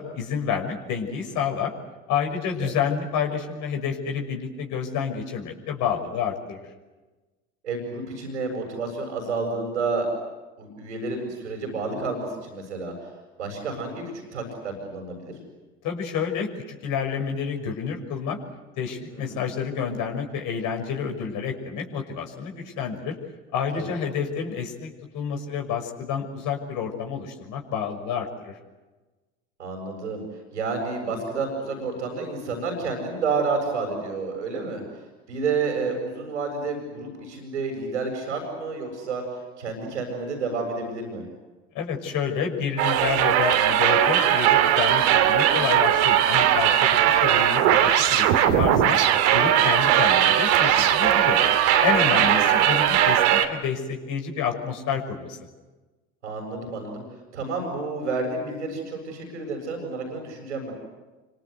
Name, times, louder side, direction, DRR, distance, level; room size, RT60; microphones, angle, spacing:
voice 1, 0.0-1.7 2.1-6.7 15.8-18.4 18.8-23.2 23.5-28.6 41.7-49.0 49.3-51.4 51.8-55.4, left 7 dB, 60° left, 3 dB, 6.2 m, -29 dB
voice 2, 7.6-10.1 10.6-12.9 13.4-14.0 14.3-15.4 19.1-19.4 23.7-24.0 29.6-30.2 30.5-34.8 35.3-39.2 39.6-41.2 45.1-45.2 51.6-52.0 56.2-57.0 57.3-60.7, right 4 dB, 90° right, 0 dB, 7.1 m, -30 dB
sound 1, 42.8-53.5, right 10 dB, 70° right, 2.9 m, -19 dB
28.0 x 25.5 x 8.2 m, 1.2 s
hypercardioid pair, 65°, 34 cm